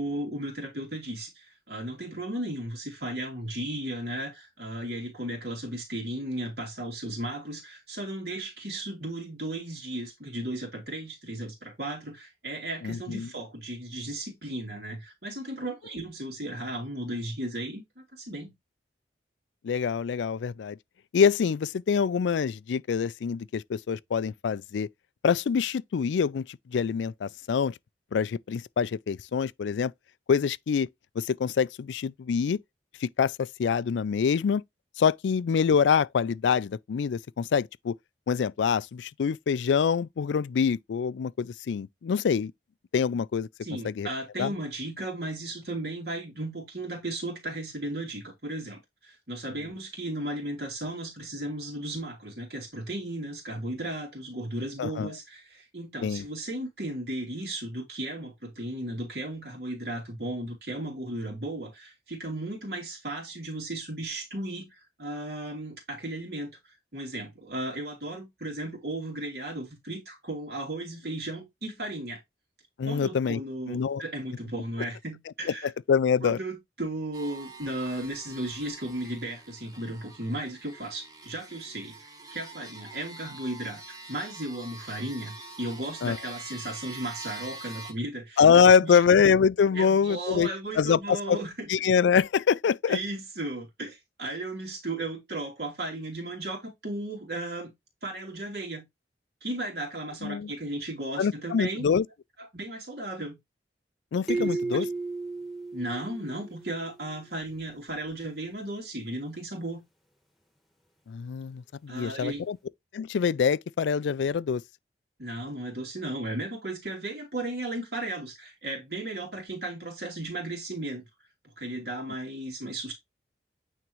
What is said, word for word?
o meu terapeuta disse: "Hã, não tem problema nenhum você falhar um dia, né, hã, e aí ele comer aquela sua besteirinha, passar os seus macros, só não deixe que isso dure dois dias, porque de dois vai pra três, de três vai pra quatro, é é a questão de Uhum. foco, de de disciplina, né. Mas não tem problema nenhum se você errar um ou dois dias aí, tá tá-se bem". Legal, legal, verdade. E assim, você tem algumas dicas, assim, do que as pessoas podem fazer pra substituir algum tipo de alimentação, tipo, para as re principais refeições, por exemplo, coisas que você consegue substituir, ficar saciado na mesma, só que melhorar a qualidade da comida, você consegue? Tipo, um exemplo, ah, substitui o feijão por grão de bico ou alguma coisa assim. Não sei, tem alguma coisa que você Sim, consegue hã, tem recomendar? uma dica, mas isso também vai de um pouquinho da pessoa que tá recebendo a dica. Por exemplo, nós Hum. sabemos que numa alimentação nós precisamos dos macros, né, que é as proteínas, carboidratos, gorduras Aham. boas. Então, se Sim. você entender isso, do que é uma proteína, do que é um carboidrato bom, do que é uma gordura boa, fica muito mais fácil de você substituir, hã, aquele alimento. Um exemplo, hã, eu adoro, por exemplo, ovo grelhado, ovo frito com arroz e feijão e farinha. Hum, Quando eu eu tô também. no No é muito bom, não é? também Quando adoro. eu tô na nesses meus dias que eu me liberto, assim, comer um pouquinho mais, o que eu faço? Já que eu sei que a farinha é um carboidrato, mas eu amo farinha, e eu gosto Hã. daquela sensação de maçaroca na comida, eu Ah, eu substituo também, é muito é bom, eu bom, também. é Fazer muito uma bom. paçoquinha, né. Isso. Aí eu mistu eu troco a farinha de mandioca por, hã, farelo de aveia, que vai dar aquela Hum. maçaroquinha que a gente Mas não gosta fica muito também, e doce? vai ficar bem mais saudável. Não fica muito doce? Não, não, porque a a farinha o farelo de aveia não é doce, ele não tem sabor. Ah, não sabia, Ah, achava que ele era doce. Sempre tive a ideia que farelo de aveia era doce. Não, não é doce não, é a mesma coisa que aveia, porém ela em farelos. É bem melhor pra quem tá em processo de emagrecimento, porque ele dá mais mais sus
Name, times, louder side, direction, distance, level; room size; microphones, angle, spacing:
voice 1, 0.0-18.5 43.6-66.6 66.9-72.2 72.8-75.7 76.2-81.9 82.3-83.8 84.1-89.3 89.7-91.7 92.9-97.7 98.0-98.8 99.4-101.8 102.4-103.4 104.4-104.8 105.7-109.8 111.9-112.4 115.2-121.0 121.6-122.9, right 1 dB, 60° right, 3.0 m, -35 dB
voice 2, 12.8-13.3 19.6-20.8 21.1-24.9 25.2-27.7 28.1-29.9 30.3-30.9 31.2-32.6 33.0-34.6 35.0-37.9 38.3-42.5 42.9-43.5 43.8-44.1 44.4-44.5 54.8-55.1 56.0-56.2 72.8-73.4 73.7-74.0 75.6-76.4 86.0-86.2 88.4-90.5 90.8-91.4 91.7-93.0 100.2-100.5 101.2-102.1 104.1-104.9 111.1-112.6 112.9-114.6, left 6 dB, 85° left, 0.4 m, -25 dB
sound 1, 77.1-87.9, right 2 dB, 20° right, 1.3 m, -45 dB
sound 2, 104.3-106.8, right 3 dB, ahead, 1.5 m, -33 dB
9.1 x 3.6 x 3.1 m
head